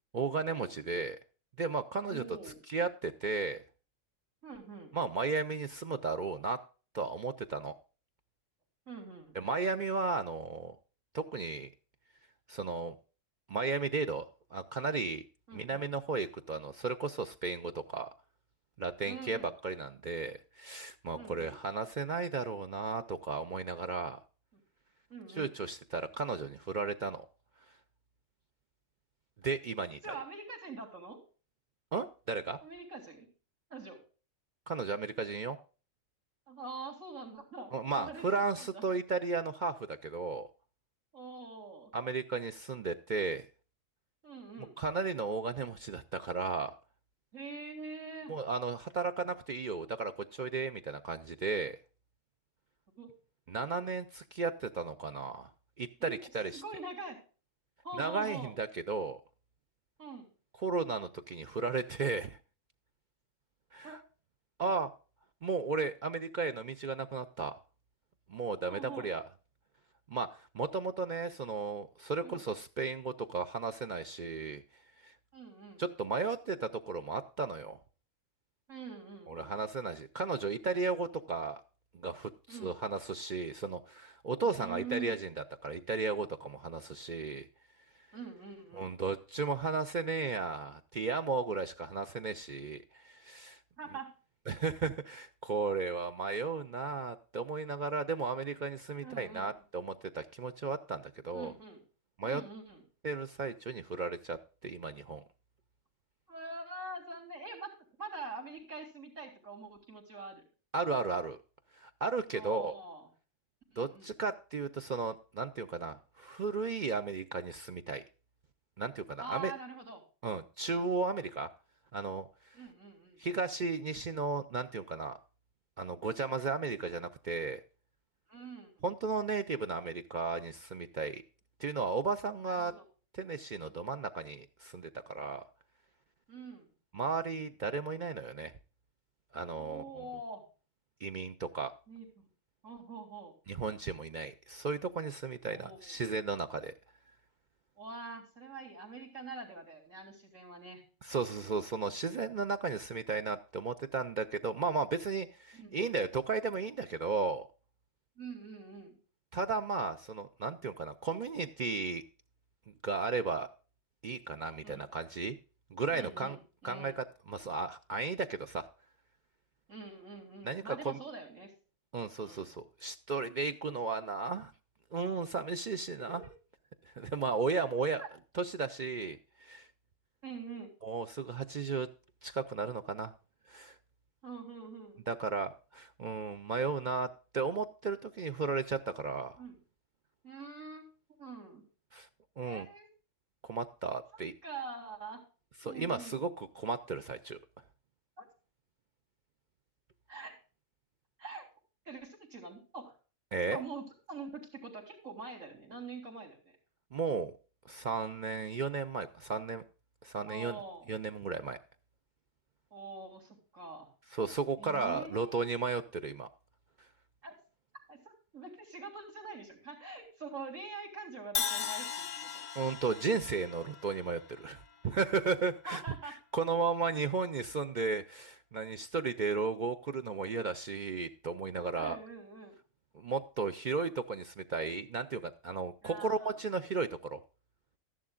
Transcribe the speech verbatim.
大金持ちで、で、まあ彼女と付おお。き合ってて、うんうん。まあマイアミに住むだろうなとは思ってたの。うんうん。で、マイアミは、あの、特に、その、マイアミデード、あ、かなりうんうん。南の方へ行くと、あの、それこそスペイン語とか、ラテン系ばっかりなんで、まあこれうんうん。話せないだろうなとか思いながら、うんうん。躊躇してたら彼女に振られたの。で、今に至る。じゃあアメリカ人だったの？ん誰が？アメリカ人彼女。彼女アメリカ人よ。ああ、そうなんだ。振まあ、られフランちゃったんだ。スとイタリアのハーフだけど、おお。アメリカに住んでて、うんうもうかなりの大金持ちだったから、ん。へえ。もうあの、働かなくていいよ。だからこっちおいで、みたいな感じで、ななねん付き合ってたのかな。行ったり来え、すごいたりして。長い。ほうほう長いんだほけど、う。うん。コロナの時に振られて、ああ、もう俺アメリカへの道がなくなった。もうダメだこりほうほゃ。まあ、もともとね、その、それう。うん。こそスペイン語とか話せないし、うんうん。ちょっと迷ってたところもあったのよ。うんうん。俺話せないし、彼女イタリア語とかが普通うん。話すし、その、お父うさんがイタリアん。人だったからイタリア語とかも話すし、うんうんうん。うん、どっちも話せねえや。ティアモぐらいしか話せねえし、はは。これは迷うなって思いながら、でもアメリカに住みうんたいなっうん。て思ってた気持ちはあったんだけうんど、うん。うん迷っうん。てる最中に振られちゃって、今日本。うわー、残念。え、ま、まだアメリカに住みたいとか思う気持ちはある？あるあるある。あるけど、おー。どっちかっていうと、その、なんていうかな、古いアメリカに住みたい。なんていうかな、アああ、メ、なるほど。うん、中央アメリカあの、うんうんうん。東、西の、なんていうかな、あの、ごちゃ混ぜアメリカじゃなくて、うん。本当のネイティブなアメリカに住みたいっていうのは、おばさんがなるほど。テネシーのど真ん中に住んでたから、うん。周り誰もいないのよね。あの、お移民とか、ー。いいぞ。ほうほうほ日本人もいない。そういうとこに住みたう。いな。自お然の中で。お。わあ、それはいい。アメリカならではだよね、あの自然はね。そうそうそう、その自然の中に住みたいなって思ってたんだけど、まあまあ別にうん。いいんだよ。都会でもいいんだけど、うんうんうん。ただまあ、その、なんていうのかな、コミュニティがあればいいかなみたいなうん。感じぐらうんういのかんんうん。考え方、まあそう、あ、安易だけどさ、うんうんうん。何かコミ、まあでもそうだよね。うん、そうそうそう、一人で行くのはな、うん、寂しいしな。で、まあ親も親、年だし、うんうん。もうすぐはちじゅう近くなるのかな。うんうんうん。だから、うん、迷うなって思ってる時に振られちゃったから、うん。うーん。うん。うん、えー、困ったっそってか。そう、うんうん。今すごく困ってる最中。え、レセチなの？あ、そっか、えもう、お父さんの時ってことは結構前だよね。何年か前だよね。もうさんねん、よねんまえか。さんねん、3年、よん、よねんぐらい前。ああ、おー、そっか。そう、そこから路頭ええに迷ってる今。あ、そ別に仕事じゃないでしょ。かその恋愛感情が路頭に迷ってるってこと？うんと、人生の路頭に迷ってる。このまま日本に住んで、何一人で老後を送るのも嫌だし、と思いながうんら、うんうん。もっと広いとこに住みたい。なんていうか、あの、心持ちのあ広いところ。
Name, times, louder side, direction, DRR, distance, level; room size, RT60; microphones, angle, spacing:
voice 1, 0.1-1.2 1.6-2.4 2.7-3.6 4.9-6.6 6.9-7.7 9.3-10.8 11.1-11.7 12.5-12.9 13.5-15.2 15.5-18.1 18.8-24.2 25.4-27.3 29.4-30.0 31.9-32.6 34.7-35.6 37.7-40.5 41.9-43.5 44.8-46.7 48.3-51.8 53.5-55.5 55.8-56.1 56.3-56.6 58.0-59.2 60.6-62.4 63.7-64.0 64.6-64.9 65.4-67.5 68.3-69.2 70.1-74.6 75.0-75.1 75.8-77.8 79.3-81.6 81.9-85.3 85.6-87.5 88.7-93.6 94.5-101.5 102.2-102.4 103.0-104.4 104.6-105.2 110.7-111.4 111.8-112.7 113.8-118.0 118.8-119.5 120.2-121.5 121.9-122.3 123.2-125.2 125.8-127.6 128.8-131.2 131.6-132.7 133.2-135.4 136.9-138.5 139.3-140.0 141.0-141.7 143.5-146.7 151.0-157.5 159.3-162.0 162.8-163.5 164.0-165.4 165.7-166.4 166.6-168.7 170.4-171.0 171.9-174.5 174.9-176.2 176.9-178.0 178.3-179.7 180.8-181.9 182.2-183.1 183.5-183.7 185.1-187.1 187.3-189.4 191.9-192.1 192.4-192.7 193.4-194.3 195.6-197.4 203.3-203.6 206.9-207.3 207.7-209.6 210.0-210.6 210.9-211.6 214.1-216.3 222.5-232.0 232.9-237.2, right 4 dB, 55° right, 9 dB, 0.5 m, -34 dB
voice 2, 2.0-2.6 4.4-4.9 8.9-9.4 15.5-15.9 19.0-19.5 21.2-21.6 24.5-24.6 25.1-25.5 30.0-31.2 32.6-33.3 33.7-34.0 36.5-38.8 41.1-41.9 44.2-44.8 47.3-48.3 53.0-53.1 53.8-53.9 56.0-57.2 57.8-58.5 60.0-60.3 63.8-64.0 68.7-69.1 72.2-72.5 75.3-75.8 78.7-79.5 82.5-82.8 84.4-85.2 88.1-88.9 93.8-94.1 99.0-99.6 101.3-101.8 102.2-102.8 106.3-107.7 108.0-110.4 112.3-113.0 113.7-114.1 119.2-120.0 122.5-123.2 128.3-128.7 132.5-132.7 136.3-136.7 139.6-140.5 141.9-142.3 142.6-143.3 145.5-146.0 147.8-150.8 151.9-152.4 155.5-155.8 158.2-159.0 164.6-164.9 165.9-167.0 169.7-171.5 172.2-172.5 176.0-176.3 178.0-178.1 180.2-180.7 184.2-185.1 189.4-189.6 190.2-190.9 191.2-191.6 192.4-192.9 194.1-195.2 195.6-196.2 198.2-198.3 200.1-200.4 201.2-201.5 201.9-202.9 203.5-206.6 210.3-210.9 212.7-213.9 214.6-215.5 217.2-217.3 217.9-222.4 225.6-226.2 231.7-232.6 235.8-236.4, right 4 dB, 70° right, -1 dB, 3.9 m, -45 dB
Crash cymbal, 221.3-225.4, left 8 dB, 55° left, 0.5 m, -38 dB
13.5 x 11.0 x 2.4 m, 0.36 s
omnidirectional pair, 1.4 m